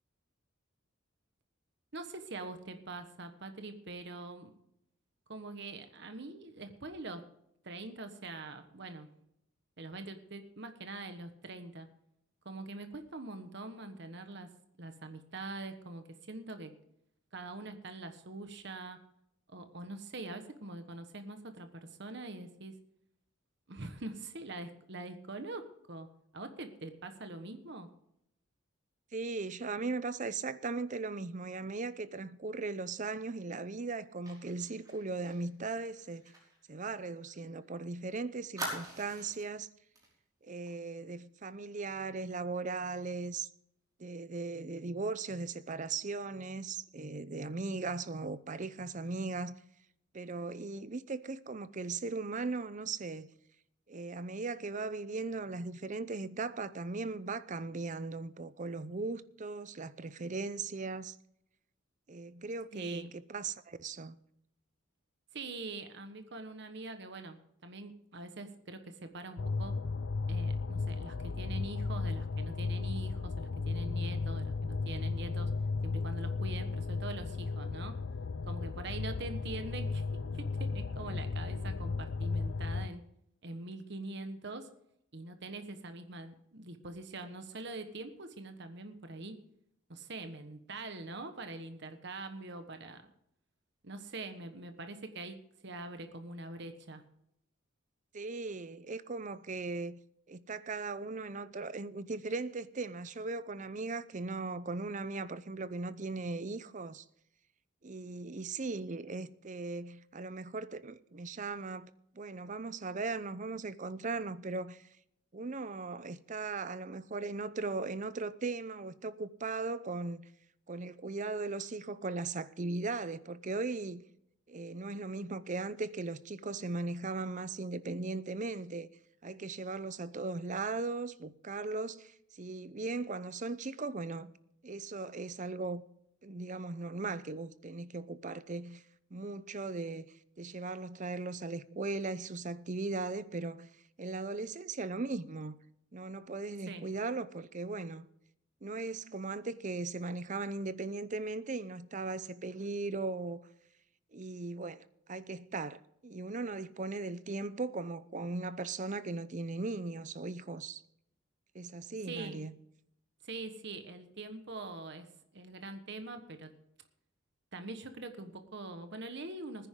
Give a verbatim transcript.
No sé si a vos te pasa, Patri, pero como que a mí después de los treinta, o sea, bueno, de los veinte, de- más que nada de los treinta, como que me cuesta un montón mantener las, las amistades, como que siento que cada una está en la suya, o, o no sé, a veces como que conoces más a otra persona y decís, no sé, la, des- la desconozco. ¿A vos te, te pasa lo mismo? Sí, yo, a mí me pasa exactamente lo mismo y a medida que transcurren los años y la vida es como que el círculo de amistades se, se va reduciendo por diferentes circunstancias eh, de familiares, laborales, de, de- de divorcios, de separaciones, eh, de amigas o parejas amigas, pero y viste que es como que el ser humano, no sé, eh, a medida que va viviendo las diferentes etapas, también va cambiando un poco los gustos, las preferencias. Eh, creo que, que Sí. pasa eso. Sí, a mí con una amiga que, bueno, también a veces creo que separa un poco, eh, no sé, las que tienen hijos de las que no tienen hijos, o las que tienen nietos de los que no tienen nietos, siempre y cuando los cuiden, pero sobre todo los hijos, ¿no? Como que por ahí no te entienden que, que tenés como la cabeza compartimentada en, en mil quinientos y no tenés esa misma disposición, no solo de tiempo, sino también por ahí, no sé, mental, ¿no? Para el intercambio, para no sé, me, me parece que ahí se abre como una brecha. Sí, es como que está cada uno en otro, en diferentes temas. Yo veo con amigas que no, con una amiga, por ejemplo, que no tiene hijos. Y, y sí, este, a lo mejor te- me llama, bueno, vamos a vernos, vamos a encontrarnos, pero uno está a lo mejor en otro, en otro tema o está ocupado con, con el cuidado de los hijos, con las actividades, porque hoy eh, no es lo mismo que antes que los chicos se manejaban más independientemente. Hay que llevarlos a todos lados, buscarlos. Si bien cuando son chicos, bueno, eso es algo, digamos, normal, que vos tenés que ocuparte mucho de, de llevarlos, traerlos a la escuela y sus actividades, pero en la adolescencia lo mismo, no, no podés Sí, descuidarlos porque, bueno, no es como antes que se manejaban independientemente y no estaba ese peligro y bueno, hay que estar. Y uno no dispone del tiempo como con una persona que no tiene niños o hijos. Es así, María. sí, sí, sí, el tiempo es el gran tema, pero también yo creo que un poco, bueno, leí unos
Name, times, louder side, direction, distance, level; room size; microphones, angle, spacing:
voice 1, 1.9-4.5 5.3-7.2 7.6-9.1 9.8-11.9 12.4-14.5 14.8-16.7 17.3-19.0 19.5-22.7 23.7-26.1 26.3-27.9 62.7-63.1 65.3-69.7 70.3-75.5 75.8-78.0 78.5-83.0 83.4-84.7 85.1-89.4 89.9-93.0 93.8-95.4 95.6-97.0 146.7-146.9 162.0-162.4 163.2-165.1 165.3-166.5 167.5-169.7, right 2 dB, 60° right, 1.3 m, -44 dB
voice 2, 29.1-36.2 36.7-39.7 40.4-43.5 44.0-49.5 50.1-53.3 53.9-61.2 62.1-64.1 98.1-100.0 100.3-107.0 107.8-114.9 115.3-120.3 120.7-124.0 124.5-128.9 129.2-134.3 134.6-135.8 136.2-138.8 139.1-140.1 140.4-143.7 144.0-145.6 145.9-148.1 148.6-153.4 154.1-160.8 161.5-162.5, right 3 dB, 40° right, 0.6 m, -38 dB
Fire, 34.3-37.7 38.0-38.1 38.6-39.5 39.9-40.1 40.4-40.7, right 1 dB, 20° right, 5.0 m, -44 dB
sound 1, 69.4-82.9, left 4 dB, 70° left, 0.5 m, -35 dB
19.5 x 10.0 x 3.8 m
head